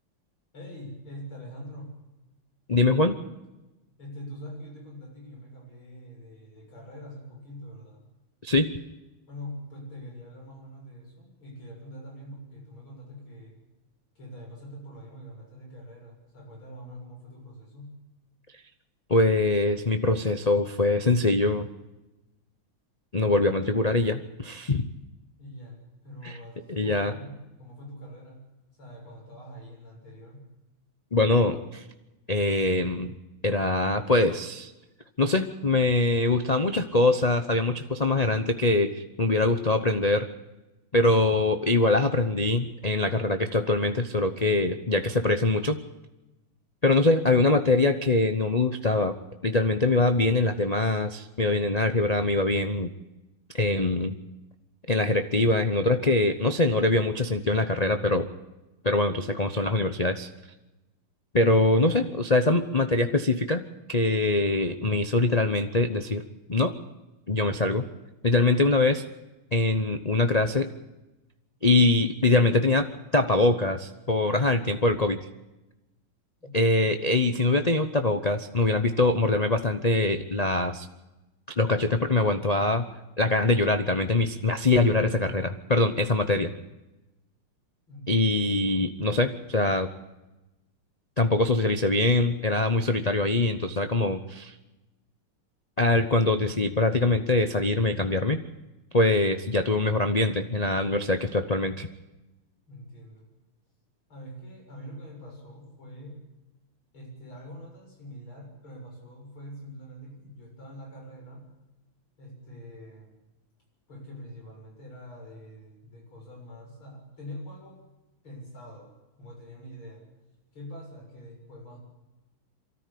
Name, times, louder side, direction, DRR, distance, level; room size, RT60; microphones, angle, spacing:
voice 1, 0.5-2.0 4.0-8.0 9.3-13.5 14.2-17.9 25.4-28.5 28.8-30.4 61.5-62.1 76.4-77.0 87.9-88.4 102.7-103.2 104.1-106.2 106.9-111.5 112.2-113.1 113.9-117.8 118.2-118.9 119.2-120.1 120.5-121.8, equal, 70° left, 0 dB, 8.0 m, -44 dB
voice 2, 2.7-3.2 8.4-8.7 19.1-21.7 23.1-24.8 26.7-27.1 31.1-31.8 32.3-33.1 33.4-34.7 35.2-40.3 40.9-45.8 46.8-49.2 49.4-52.9 53.5-54.2 54.9-58.3 58.8-60.3 61.3-66.2 66.5-66.7 67.3-67.8 68.2-69.0 69.5-70.7 71.6-72.9 73.1-75.2 76.5-80.9 81.6-82.9 83.2-86.5 88.1-89.9 91.2-94.5 95.8-98.4 98.9-101.9, left 2 dB, 85° left, 7 dB, 0.3 m, -23 dB
24.5 x 14.0 x 8.5 m, 1.0 s
omnidirectional pair, 2.4 m